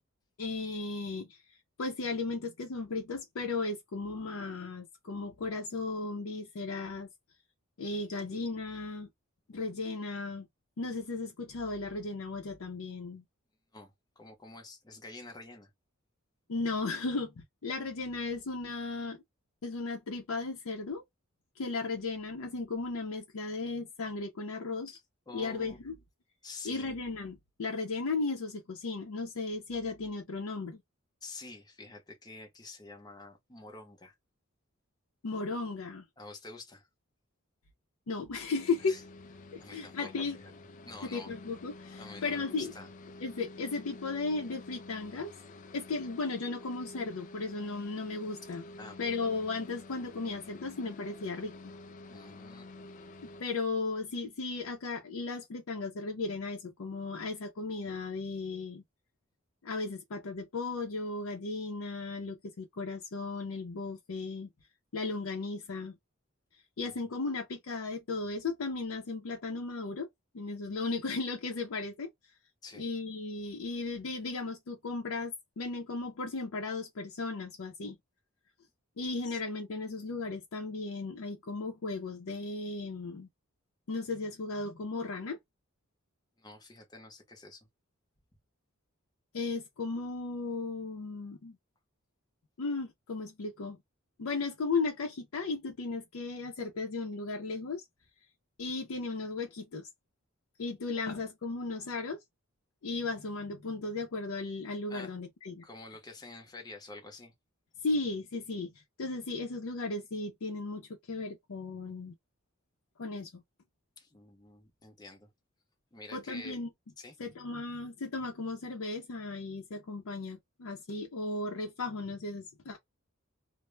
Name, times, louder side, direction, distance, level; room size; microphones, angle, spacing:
voice 1, 0.4-1.4 1.8-7.1 7.8-9.1 9.5-10.5 10.8-13.2 16.5-19.2 19.6-21.0 21.6-25.0 25.3-25.9 26.6-30.8 35.2-36.0 38.1-38.9 39.5-40.4 41.0-42.7 43.2-45.3 45.7-48.7 49.0-51.5 53.4-58.8 59.6-64.5 64.9-65.9 66.8-70.1 70.3-72.1 72.7-78.0 79.0-83.3 83.9-85.4 89.3-91.6 92.6-93.8 94.2-97.8 98.6-99.9 100.6-102.2 102.8-105.7 107.8-108.7 109.0-112.1 113.0-113.4 116.1-116.7 117.2-122.8, left 3 dB, 90° left, 0.5 m, -35 dB
voice 2, 13.7-15.7 24.9-25.0 25.3-25.8 26.4-27.0 31.2-34.2 36.2-36.9 38.8-39.0 39.6-40.5 40.8-41.3 41.9-42.9 48.8-49.1 52.1-52.7 66.8-66.9 72.6-72.8 79.2-79.4 86.4-87.7 100.9-101.0 104.9-105.1 105.6-107.3 114.0-115.3 115.9-116.6 117.0-117.1, left 3 dB, 20° left, 0.7 m, -48 dB
sound 1, 38.5-53.4, left 2 dB, 40° left, 0.3 m, -49 dB
2.1 x 2.0 x 3.1 m
head